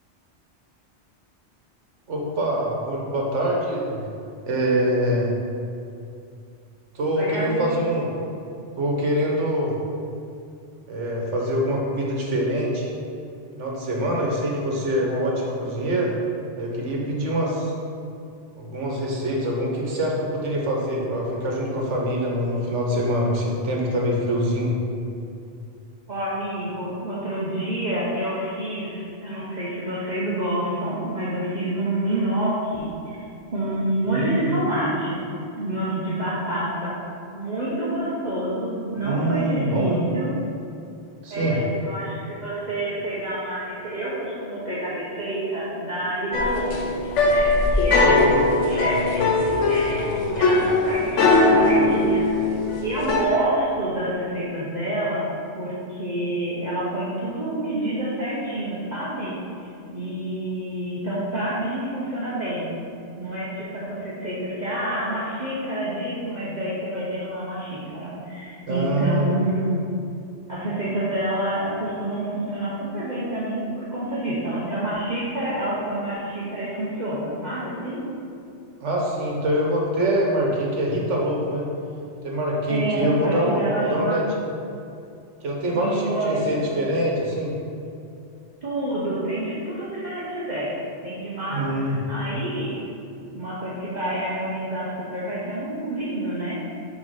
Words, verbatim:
Opa, bo- boa tarde. É, tô Oi, querendo fazer amigo. um, tô querendo é, fazer alguma comida diferente final de semana. Eu sei que você é uma ótima cozinheira. Eu queria pedir umas algumas receitas, algum. O que que você acha que eu poderia fazer para ficar junto com a família no, no final de semana, com esse tempo que tá meio friozinho? Ó, amigo, outro dia eu fiz, eu não sei se vocês gostam, mas eu fiz um nhoque com molho de tomate, nhoque de batata, muito gostoso, não foi Hum, bom. difícil. Sim. É, eu acho que se você pegar uma receita, eu costumo pegar a receita da Rita Lobo, né? Que é chefe, é, ela tem um cargo super certinha. Eu gosto das receitas dela porque ela põe tudo medida certinho, sabe? E então pra mim funciona bem. Não é tipo essas receitas que ah, uma xícara disso, mas daí você vai ver não é uma xícara. Ah, Então, as receitas dela costumam funcionar super bem pra mim por conta disso. Ela quer uma xícara, ela põe uma xícara e funciona, sabe assim? ah, sim. Então eu vou até marquei que é Rita Lobo, né? Até marquei aqui. É, Eu vou dar acho que uma, ela vou dar uma chama olhadinha. Que ela tem vários isso, tipos de é, receita diferentes, assim. tudo, tem de tudo que você quiser. Tem de massa. Hum. Aí, uma coisa que vai harmonizar super vai ser um vinho, né?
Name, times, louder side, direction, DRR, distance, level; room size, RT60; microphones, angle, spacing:
voice 1, 2.1-4.1 4.5-5.3 6.9-8.1 8.8-9.8 10.9-12.9 13.5-16.1 16.6-17.7 18.6-24.7 34.1-34.6 39.0-40.1 41.2-41.6 48.0-48.4 68.7-69.4 78.8-81.7 82.2-84.5 85.4-87.5 91.5-92.0, equal, 85° right, -2 dB, 1.5 m, -24 dB
voice 2, 7.2-8.1 26.1-33.2 33.5-35.2 35.6-36.9 37.3-40.3 41.3-46.9 47.2-48.3 48.7-50.0 50.3-52.5 52.8-55.3 55.5-62.7 63.2-69.8 70.5-78.0 82.7-84.2 85.7-86.7 88.6-90.8 91.0-92.8 93.3-96.5, right 1 dB, 40° right, -9 dB, 1.1 m, -28 dB
sound 1, 46.3-53.3, left 2 dB, 85° left, 1.1 m, -20 dB
5.3 x 4.4 x 5.7 m, 2.6 s
omnidirectional pair, 1.2 m